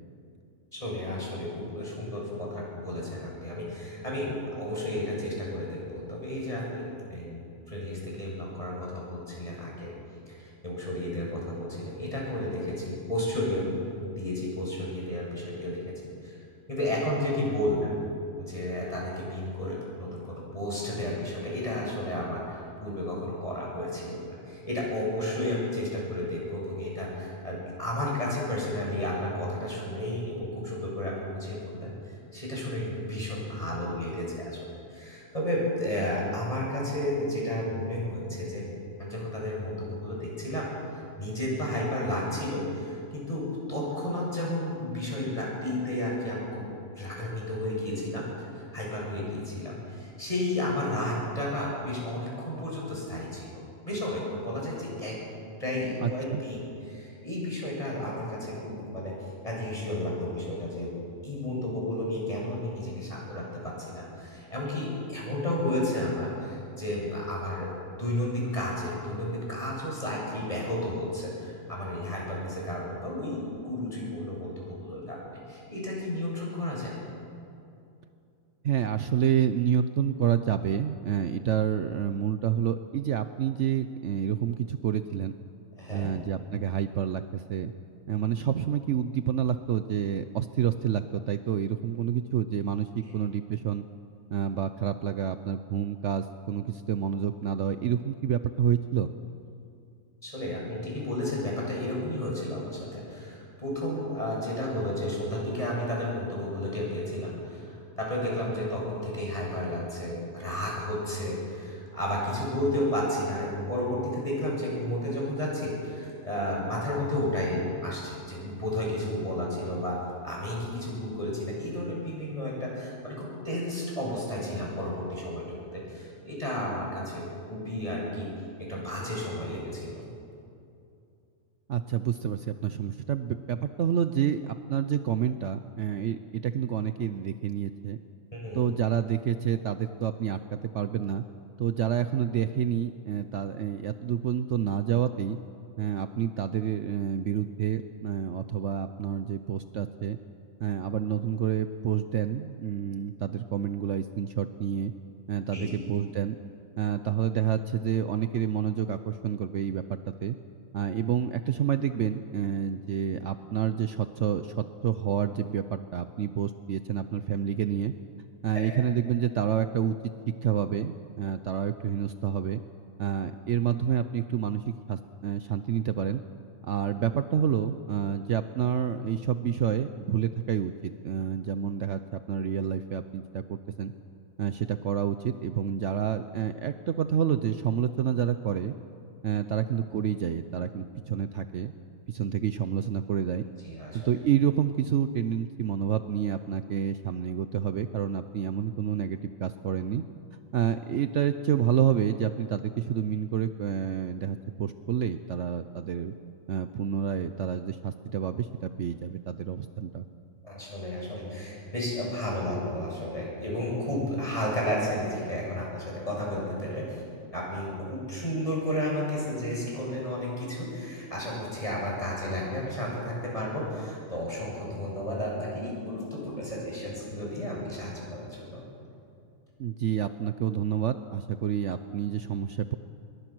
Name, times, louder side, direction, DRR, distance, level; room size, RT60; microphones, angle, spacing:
voice 1, 0.7-7.4 7.7-9.9 10.3-15.8 16.2-16.4 16.7-18.0 18.4-31.9 32.3-34.6 34.9-38.7 39.0-46.6 47.0-55.2 55.6-59.2 59.4-60.9 61.2-67.7 68.0-77.0 85.8-86.1 93.0-93.1 100.2-128.3 128.6-130.0 138.3-138.6 155.5-155.7 168.5-168.8 193.6-194.1 210.4-217.0 217.3-228.6, left 1 dB, 25° left, -4 dB, 7.8 m, -32 dB
voice 2, 56.0-56.4 78.6-85.3 85.9-87.7 88.1-93.8 94.3-99.1 131.7-138.0 138.5-141.2 141.6-145.4 145.8-150.2 150.6-154.9 155.3-156.4 156.8-160.4 160.7-167.9 168.4-169.9 170.4-172.6 173.0-176.2 176.6-183.9 184.4-188.7 189.2-191.7 192.1-193.4 193.9-200.0 200.5-206.1 206.5-210.1 229.6-232.8, right 9 dB, 65° right, 10 dB, 1.0 m, -28 dB
26.0 x 22.0 x 6.2 m, 2.6 s
omnidirectional pair, 1.4 m